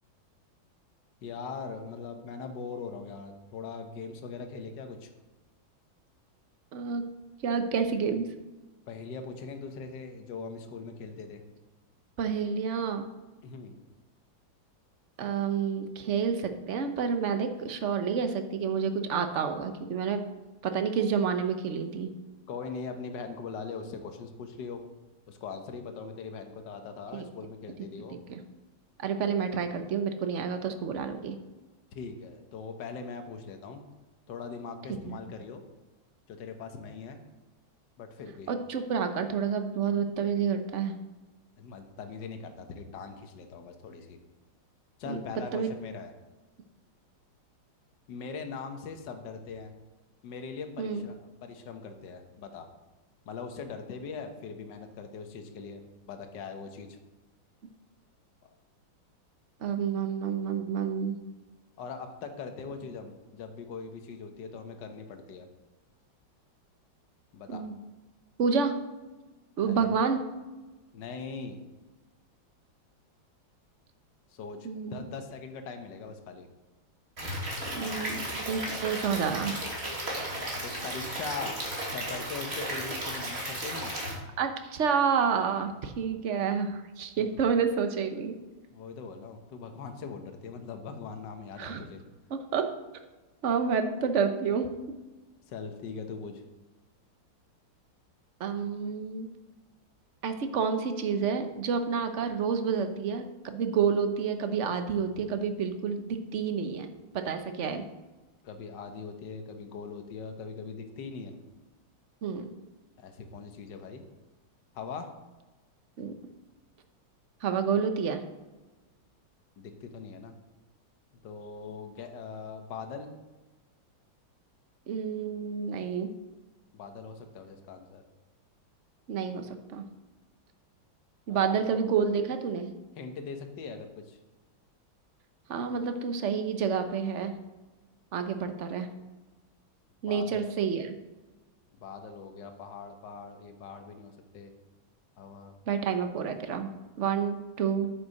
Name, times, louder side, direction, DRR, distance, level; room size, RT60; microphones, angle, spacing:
voice 1, 1.2-5.1 8.9-11.4 13.4-13.7 22.5-24.8 25.3-28.2 31.9-33.9 34.3-35.6 36.3-37.2 38.0-38.5 41.6-44.2 45.0-46.1 48.1-49.8 50.2-52.7 53.3-57.0 58.4-58.5 61.8-65.5 67.3-67.7 69.6-69.9 70.9-71.6 74.3-76.5 77.7-78.3 80.5-81.6 81.9-83.9 87.1-87.4 88.7-92.0 95.5-96.4 108.4-111.4 113.0-114.0 114.7-115.1 119.6-120.4 121.2-123.1 126.7-128.0 131.3-131.6 133.0-134.2 140.1-140.4 141.8-144.5 145.2-145.5, left 5 dB, 65° left, 6 dB, 1.7 m, -41 dB
voice 2, 6.7-7.0 7.4-8.3 12.2-13.1 15.2-20.2 20.6-22.1 27.1-27.2 28.1-28.4 29.0-31.4 35.0-35.2 38.5-41.0 45.1-45.2 45.5-45.7 50.8-51.0 59.6-61.2 67.5-67.7 68.4-68.8 69.6-70.2 74.6-75.0 77.7-79.6 84.4-88.3 91.6-91.8 92.3-92.7 93.4-94.8 98.4-99.3 100.2-106.9 107.2-107.9 112.2-112.5 116.0-116.1 117.4-118.2 124.9-126.1 129.1-129.8 131.3-132.7 135.5-137.3 138.1-138.9 140.0-140.9 145.7-146.7 147.0-147.9, right 6 dB, 50° right, 7 dB, 1.0 m, -29 dB
Stream / Liquid, 77.2-84.1, right 1 dB, 30° right, 2.8 m, -35 dB
9.4 x 6.9 x 6.5 m, 1.2 s
omnidirectional pair, 2.2 m